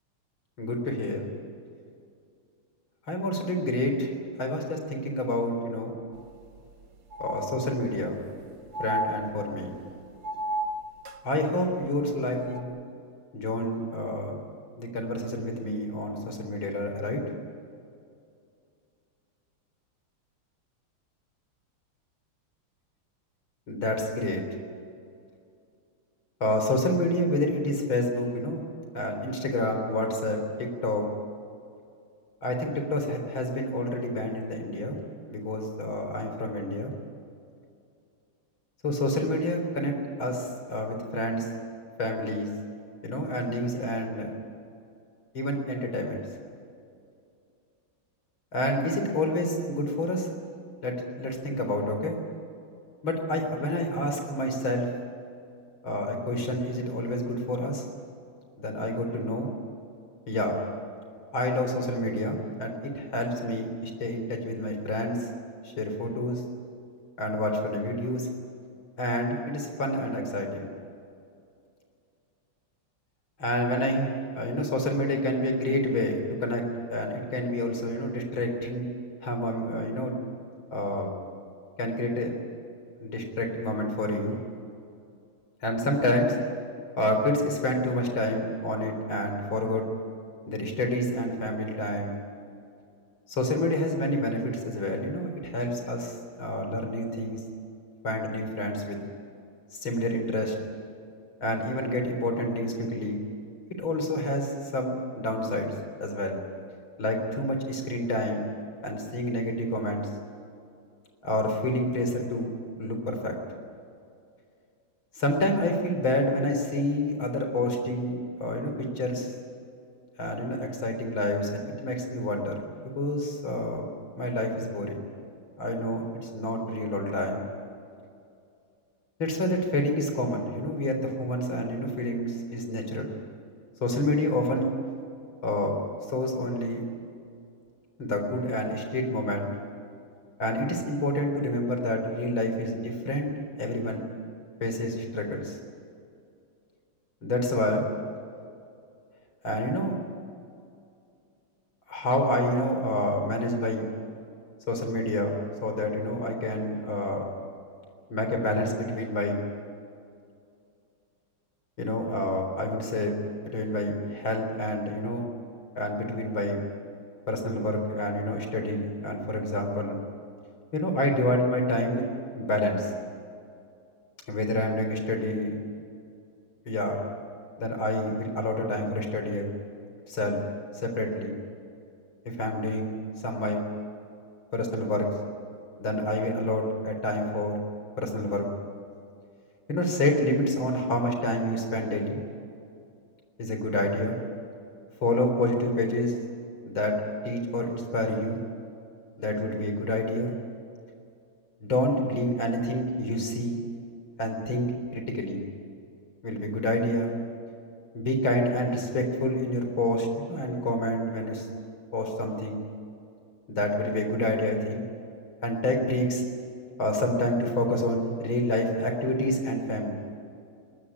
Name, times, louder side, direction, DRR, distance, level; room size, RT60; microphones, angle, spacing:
voice 1, 0.6-1.2 3.1-4.1 4.4-6.0 7.2-8.2 8.8-9.8 11.2-12.7 13.3-14.3 14.8-17.2 23.7-24.4 26.4-28.6 28.9-30.4 30.8-31.1 32.4-35.0 35.3-36.9 38.8-41.5 42.0-42.5 43.0-44.3 45.3-46.2 48.5-50.3 50.8-52.2 53.0-54.9 55.8-57.8 58.6-59.5 60.3-60.6 61.3-65.3 65.6-66.4 67.2-68.3 69.0-70.6 73.4-76.6 76.9-78.9 79.2-80.2 80.7-81.1 81.8-82.3 83.0-84.4 85.6-86.3 87.0-89.8 90.5-92.2 93.3-97.4 98.0-99.0 99.8-100.5 101.4-103.2 103.8-105.7 106.0-106.4 107.0-108.5 108.8-110.1 111.2-112.5 112.8-113.3 115.2-119.3 120.2-123.9 124.1-125.0 125.6-127.4 129.2-133.2 133.8-134.7 135.4-135.8 136.1-136.8 138.0-139.5 140.4-143.3 143.6-144.1 144.6-145.6 147.2-147.8 149.4-150.0 151.9-153.9 154.7-155.4 155.6-157.2 158.1-159.4 161.8-165.3 165.8-166.6 167.3-170.0 170.7-172.1 172.3-172.9 174.3-175.6 176.7-177.0 177.6-179.5 180.1-180.4 180.7-181.3 182.4-183.0 183.2-183.6 184.5-185.1 185.8-187.5 188.0-188.5 189.7-192.2 193.4-194.2 195.0-196.1 196.7-196.9 197.2-198.4 199.2-200.3 201.6-203.6 204.2-205.4 206.2-207.1 207.9-211.5 211.9-212.6 213.5-214.8 215.4-216.2 216.8-219.9, left 1 dB, 65° left, 4 dB, 4.7 m, -28 dB
Wine glass being played, 6.2-6.3 6.6-6.7 7.1-8.1 8.7-9.8 10.2-11.2 12.5-12.6, right 1 dB, 60° right, 2.0 m, -33 dB
22.5 x 19.0 x 9.9 m, 2.4 s
omnidirectional pair, 2.4 m